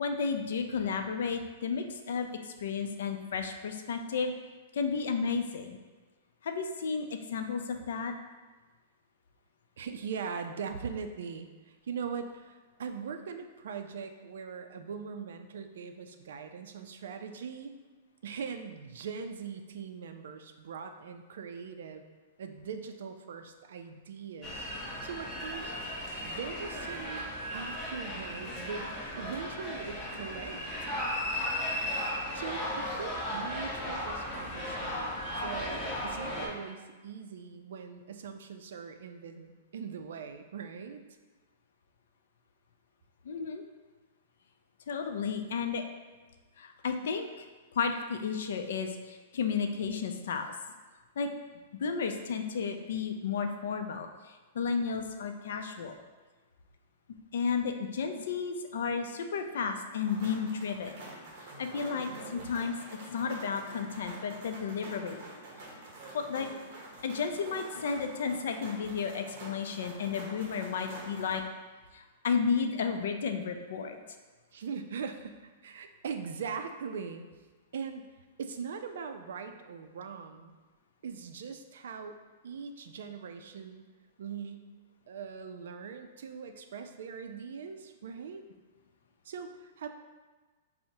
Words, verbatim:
When they do collaborate, the mix of experience and fresh perspective can be amazing. Have you seen examples of that? Yeah, definitely. You know what? I've worked on a project where a boomer mentor gave us guidance on strategy, and Gen Z team members brought in creative, a digital first ideas. So at first, there was some awkwardness, but eventually it collapsed. So I think leadership is messy. So it's not always easy when assumptions are in the in the way, right? Mm-hmm. Totally. And I think part of the issue is communication styles. Like boomers tend to be more formal, millennials are casual, and Gen Zs are super fast and meme driven. I feel like sometimes it's not about content but the delivery. Well, like a Gen Z might send a ten-second video explanation and a boomer might be like, I need a written report. Exactly. And it's not about right or wrong, it's just how each generation l- uh, learned to express their ideas, right? So, have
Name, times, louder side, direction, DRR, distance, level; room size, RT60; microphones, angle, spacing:
voice 1, 0.0-4.3 4.7-5.8 6.4-8.1 43.2-43.6 44.9-45.8 46.6-47.5 47.7-50.5 51.2-51.3 51.8-56.0 57.3-61.0 61.4-65.2 66.1-66.5 67.0-71.4 71.9-74.0, left 5 dB, 70° left, 6 dB, 0.4 m, -33 dB
voice 2, 9.8-17.7 18.2-22.0 22.4-25.7 26.2-31.0 32.1-41.0 74.5-77.3 77.7-78.1 78.4-80.5 81.0-82.2 82.4-83.9 84.2-84.7 85.1-88.5 89.2-89.9, right 6 dB, 70° right, 7 dB, 0.3 m, -41 dB
sound 1, 24.4-36.5, left 1 dB, 20° left, 0.6 m, -36 dB
sound 2, 60.0-71.4, right 2 dB, 40° right, 0.8 m, -47 dB
5.7 x 2.0 x 2.7 m, 1.3 s
supercardioid pair, 165°, 0 cm